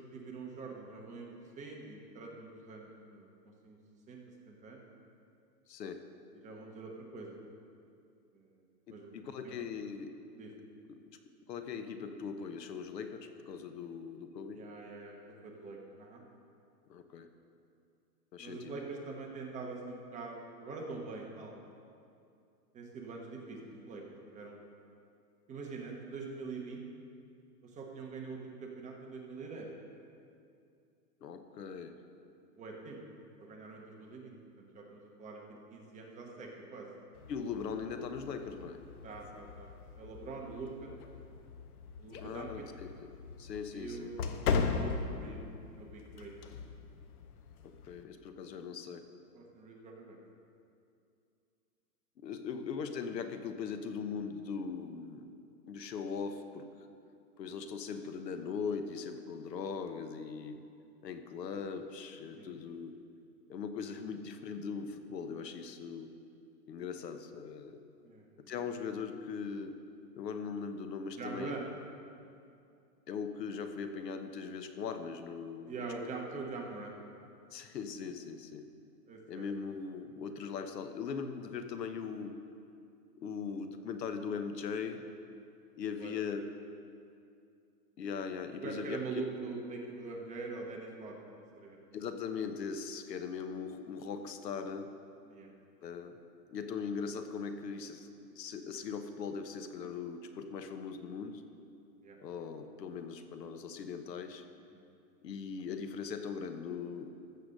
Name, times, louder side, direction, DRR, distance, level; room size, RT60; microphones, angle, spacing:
voice 1, 0.1-3.8 4.1-4.2 4.5-5.0 6.4-7.4 8.3-8.6 8.9-9.1 9.4-9.6 10.3-10.5 14.5-15.2 15.4-16.2 18.4-21.7 22.7-24.6 25.5-26.9 27.6-29.7 32.5-33.0 33.4-36.9 39.0-39.7 40.0-40.9 42.0-42.6 43.7-44.5 44.8-45.4 45.7-46.3 49.3-50.2 62.3-62.5 68.0-68.5 71.2-71.6 75.7-76.9 79.1-79.5 85.9-86.4 88.6-92.0 95.2-95.5 102.0-102.2 104.7-104.8, right 4 dB, 15° right, -1 dB, 1.2 m, -44 dB
voice 2, 5.7-6.0 8.9-10.2 10.9-11.2 11.5-14.6 16.9-17.3 18.3-18.8 31.2-32.0 37.3-38.8 42.1-43.1 43.4-44.1 47.6-49.0 52.2-55.3 55.7-56.9 57.4-60.6 61.0-62.9 63.5-66.1 66.7-67.8 68.5-69.8 70.2-71.5 73.1-75.7 77.5-78.6 79.3-82.4 83.2-85.0 85.8-86.4 88.0-89.0 91.9-94.9 95.8-96.2 96.5-101.4 102.2-104.4 105.2-107.2, left 6 dB, 75° left, 8 dB, 1.2 m, -40 dB
sound 1, 37.1-48.0, left 5 dB, 60° left, 1.1 m, -39 dB
14.5 x 6.9 x 6.5 m, 2.5 s
hypercardioid pair, 145°, 50 cm